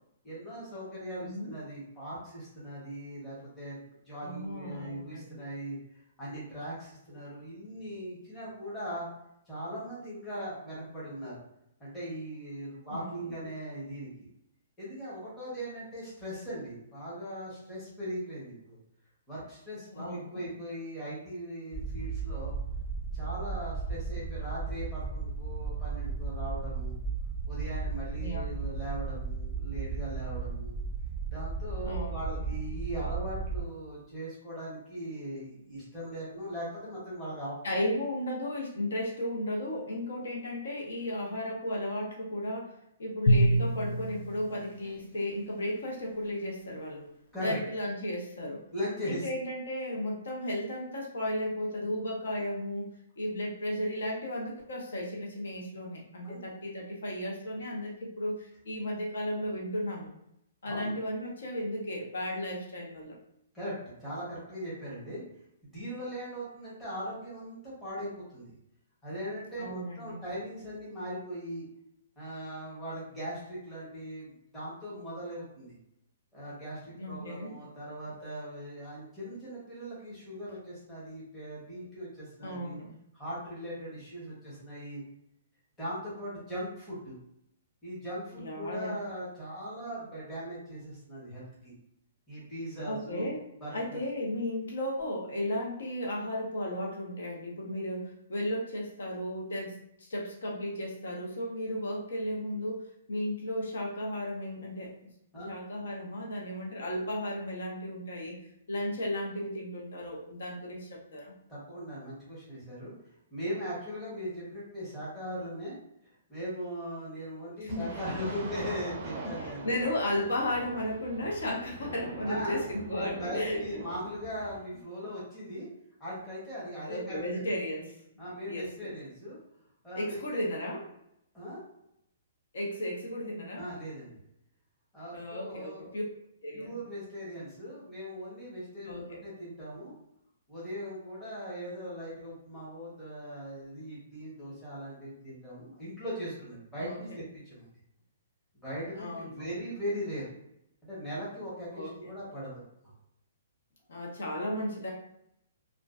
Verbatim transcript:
ఎన్నో సౌకర్యాలు ఇస్తున్నది. పార్క్స్ ఇస్తున్నది. లేకపోతే జాగింగ్ ఇవి ఇస్తున్నాయి. అన్ని ట్రాక్స్ ఇస్తున్నారు. ఇన్ని ఇచ్చినా కూడా చాలామంది ఇంకా వెనకబడి ఉన్నారు. అంటే ఈ వాకింగ్ అనే దీనికి. ఎందుకంటే ఒకటోది ఏంటంటే స్ట్రెస్ అండి. బాగా స్ట్రెస్ పెరిగిపోయింది ఇప్పుడు. వర్క్ స్ట్రెస్ బాగా ఎక్కువైపోయి ఐటీ ఫీల్డ్స్‌లో చాలా స్ట్రెస్ అయిపోయి రాత్రి పదకొండుకో, పన్నెండుకో రావడము. ఉదయాన్నే మళ్ళీ యాహ్! లేవడము, లేట్‌గా లేవడము. దాంతో అవును. వాళ్ళకి ఈ అలవాట్లు చేసుకోవడానికి ఇష్టం లేకనో, లేకపోతే మాత్రం వాళ్ళకి అవ టైము ఉండదు, ఇస్ ఇంట్రెస్టు ఉండదు. ఇంకోటేంటంటే ఈ ఆహారపు అలవాట్లు కూడా ఇప్పుడు లేట్‌గా పడుకొని ఎప్పుడో పదికి లేస్తే ఇంకా బ్రేక్‌ఫాస్ట్ ఎప్పుడు లే చేస్తారు వాళ్ళు. కరెక్ట్. డైరెక్ట్ లంచ్ చేస్తారు. లంచ్ చేసేసి ఇంకేంటంటే మొత్తం హెల్త్ అంతా స్పాయిల్ అయిపోతది. ఊబకాయము, ఈ బ్లడ్ ప్రెషర్ ఇలాంటివి అందుకే వస్తాయి చిన్న చిన్న ఏజ్‌లోనే. అంటే అన్ ముప్పై, ముప్పై ఐదు ఇయర్స్‌లోనే అందరికి ఇప్పుడు ఈ మధ్య కాలంలో వింటున్నాము. అవును. అలాంటివన్నీ వచ్చేవి ఇందుకే బ్యాడ్ లైఫ్ స్టైల్ వల్ల. కరెక్ట్. చాలా కరెక్ట్‌గా చెప్పారండి. దీనివల్ల ఏమవుతుందంటే ఆరోగ్యం అంతా పాడైపోతుంది. అదేంటంటే మొత్తం అవునండి. టైమింగ్స్ అన్నీ మారిపోయి ఆహ్, వాళ్ళకి గ్యాస్ట్రిక్ లాంటి దాంతో మొదలవుతుంది. ఆహ్, గ్యాస్ట్రిక్ ఓకే. ప్రాబ్లము తర్వాత ఆహ్, చిన్న చిన్న పిల్లలకి షుగర్ వచ్చేస్తున్నది. బె బీపీ వచ్చేస్తున్నది. అవును. హార్ట్ రిలేటెడ్ ఇష్యూస్ వచ్చేస్తున్నాయి. దాంతో పాటు జంక్ ఫుడ్. ఈ జంక్ ఫుడ్ యాహ్! కూడా యాహ్! చాలా బె డ్యామేజ్ చేసేస్తున్నది హెల్త్‌కి. ఈ పిజ్జాసు, ఓకే. అయితే బర్గర్స్. మీ ఇంట్లో ఎలాంటి ఆహారపు అలవాట్లుంటాయండి? ఇప్పుడు మీరు వెళ్ళొచ్చేస్తారు, తెస్ స్టెప్స్ కంప్లీట్ చేస్తారు. సో, మీరు వర్క్‌కెళ్ళే ముందు మీ ఇంట్లో శాకాహారం ఏం అంటే ఆ! శాకాహారమా? దాన్నేమంటారు? అల్పాహారం ఎలాంటివుంటాయి? లంచ్ ఎలాంటివి తింటుంటారో దాని గురించి చెప్తారా? తప్పకుండా మంచి క్వెషన్ ఏశారు. మేము యాక్చువల్‌గా మీరు చెప్పినట్టు మేము శాకాహారులమే. మేము నేను ఓన్లీ శాకాహారం ఫుడ్డే తింటాను గానీ నేను అల్పాహారం అనకుండా శాకాహారం ఆ! అనొచ్చేసింది అది వర్డ్. అది మీ మామూలుగా మీ ఫ్లోలో వచ్చింది. ఆడికైతే అది అదే ఓకే. కరెక్ట్ అండి. వెజిటేరియన్స్. ఆ! మేము యెస్. యెస్. వెజిటేరియన్స్. ఆహ్, ఎగ్స్ కూడా తినరా? వెజిటేరియన్ ఆ! ఎగ్స్ ఎగ్స్ కూడా తినరా? ఆ! లేదండి. ఆహ్, so, okay. Okay. Pure vegetarian. Pure vegetarians. మేము ఓన్లీ వెజిటేరియన్ ఓకే. ఫుడ్డే తింటాము. ఉదయం కూడా ఏదో లైట్‌గా ఉప్మావో, ద ఇది ఇడ్లీ, దోస అలాంటివి తింటాము. ఇంట్లో చేసుకున్నది. బయట నుంచి ఓకే. తెప్పించమండి. బయట నుంచి అవును. Very, very rare. అంటే నెలకి ఒక అకేషన్ ఓకే. కూడా పడదు మాకు. ఆ! చాలా మంచిదండి.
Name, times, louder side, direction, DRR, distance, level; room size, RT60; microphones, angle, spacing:
voice 1, 0.2-3.8 4.1-5.8 6.2-9.1 9.5-11.4 11.8-14.3 14.8-18.8 19.3-22.5 23.1-27.0 27.5-30.8 31.3-37.8 47.3-47.6 48.7-49.3 56.2-56.4 60.7-60.9 63.5-65.2 65.6-68.6 69.0-71.6 72.2-75.7 76.3-82.8 83.1-85.0 85.8-87.2 87.8-91.7 92.3-93.3 93.6-94.0 105.3-105.5 111.5-112.9 113.3-115.8 116.3-119.8 122.2-122.6 122.9-125.7 126.0-127.4 128.2-129.4 129.8-130.4 131.3-131.6 133.5-134.2 134.9-135.9 136.5-139.9 140.5-147.1 147.4-147.7 148.6-150.3 150.8-152.6, equal, 5° left, -9 dB, 0.8 m, -39 dB
voice 2, 1.2-1.5 4.2-5.4 12.9-13.3 19.9-20.5 28.2-28.5 31.8-32.4 37.6-47.1 47.4-48.6 49.0-52.9 53.2-60.1 60.6-63.2 69.6-70.2 76.9-77.6 82.4-82.9 88.4-89.0 92.8-93.4 93.7-104.9 105.3-108.3 108.7-111.3 117.6-118.3 119.2-123.6 126.8-128.0 128.5-128.9 130.0-130.8 132.5-133.6 135.1-136.0 136.4-136.7 138.9-139.2 146.8-147.0 149.0-149.6 151.7-152.1 153.9-154.9, left 1 dB, 75° left, -2 dB, 0.7 m, -34 dB
sound 1, 21.7-33.6, right 4 dB, 45° left, 1.3 m, -35 dB
Drum, 43.3-45.6, equal, 30° left, 0.4 m, -27 dB
sound 2, 117.7-124.6, right 3 dB, 30° right, 0.4 m, -42 dB
2.5 x 2.1 x 2.3 m, 0.78 s
hypercardioid pair, 175°, 0 cm